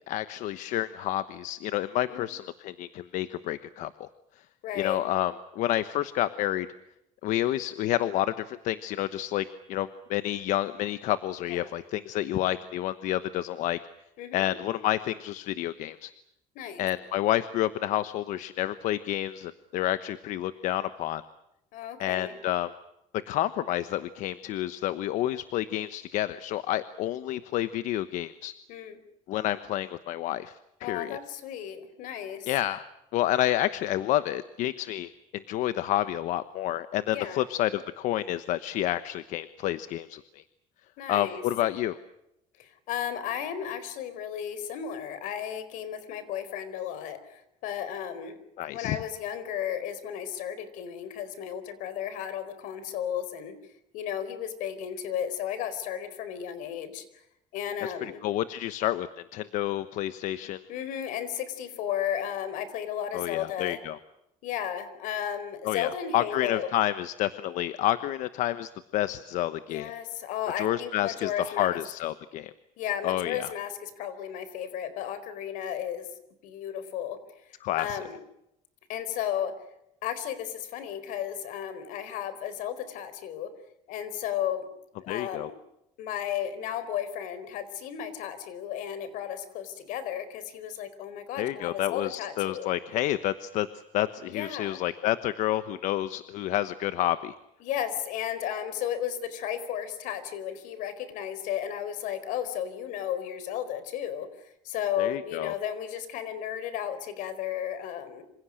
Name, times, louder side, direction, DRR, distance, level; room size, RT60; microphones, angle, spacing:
voice 1, 0.1-4.1 4.7-6.7 7.2-13.8 14.3-16.1 16.8-21.2 22.0-22.7 23.3-28.5 29.3-31.2 32.5-40.4 41.1-41.9 48.6-49.0 57.8-60.6 63.1-64.0 65.6-69.9 70.6-72.5 73.0-73.5 77.6-78.0 85.1-85.5 91.4-93.7 93.9-97.3 105.0-105.5, left 13 dB, 70° left, 13 dB, 1.1 m, -29 dB
voice 2, 4.6-5.0 11.5-11.7 14.2-14.5 16.5-16.8 21.7-22.3 28.7-29.0 30.8-32.5 37.1-37.4 41.0-41.4 42.6-48.4 48.7-53.5 53.9-57.2 57.5-58.2 60.7-63.8 64.4-66.7 69.7-71.8 72.8-76.1 76.4-78.2 78.9-79.5 80.0-83.5 83.9-84.7 85.0-85.5 86.0-92.7 94.3-94.8 97.6-108.2, left 9 dB, 85° left, 13 dB, 4.5 m, -34 dB
27.0 x 27.0 x 6.5 m, 0.82 s
cardioid pair, 165°, 13 cm